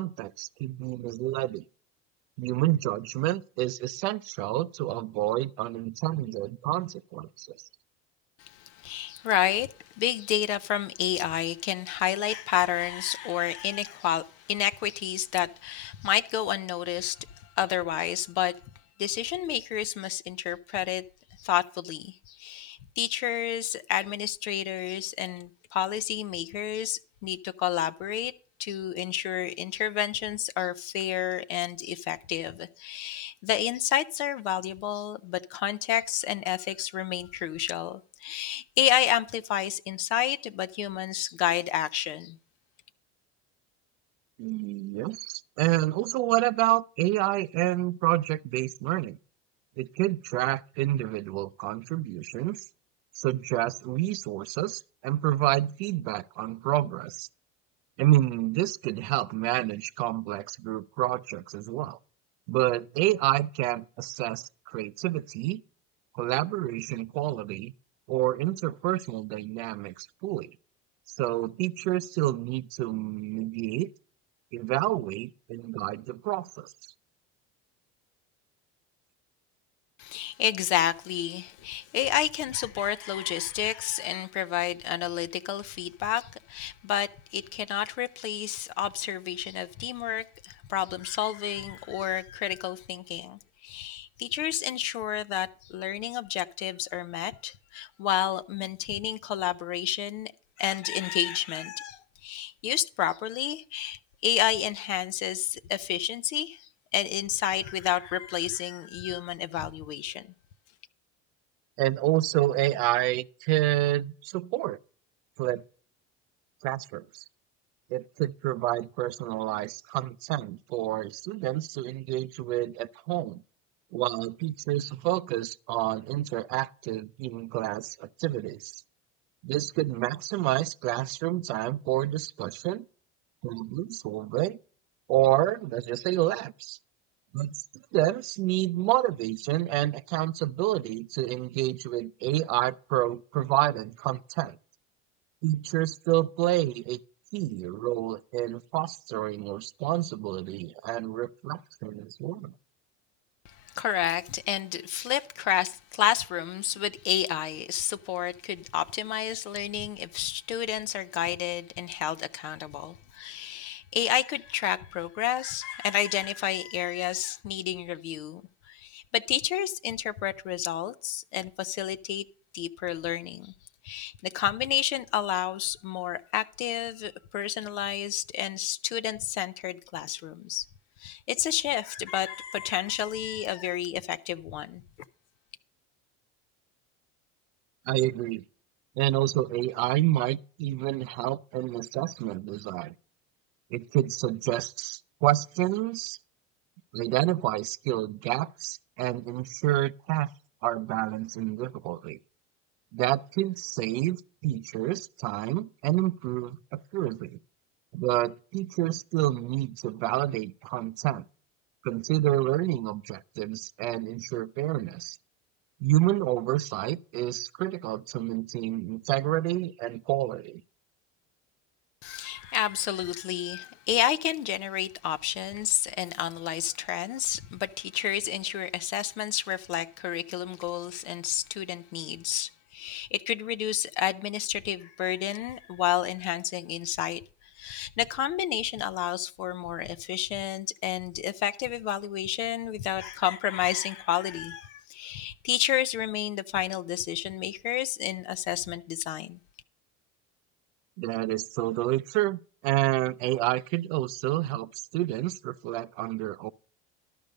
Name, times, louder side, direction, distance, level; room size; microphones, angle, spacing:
voice 1, 0.0-1.6 2.4-7.7 44.4-49.2 49.8-52.6 53.2-57.3 58.0-62.0 62.5-65.6 66.1-67.7 68.1-70.5 71.2-73.9 74.5-76.7 111.8-114.8 115.4-115.6 116.6-117.2 117.9-123.4 123.9-128.8 129.4-132.8 133.4-134.6 135.1-136.8 137.3-137.6 137.9-144.6 145.4-147.0 147.3-152.5 187.9-188.4 189.0-192.9 193.7-196.2 196.9-200.3 200.6-202.2 202.9-207.4 207.9-211.2 211.8-215.2 215.8-220.6 251.0-256.5, right 16 dB, 75° right, 0.6 m, -28 dB
voice 2, 8.4-17.2 17.6-18.6 19.0-21.0 21.4-28.3 28.6-42.4 80.0-100.3 100.6-110.2 153.7-168.4 168.7-172.2 172.5-173.5 173.8-180.6 181.0-184.8 222.0-237.2 237.6-249.4, left 12 dB, 80° left, 0.6 m, -30 dB
12.0 x 5.3 x 6.3 m
supercardioid pair, 85°, 33 cm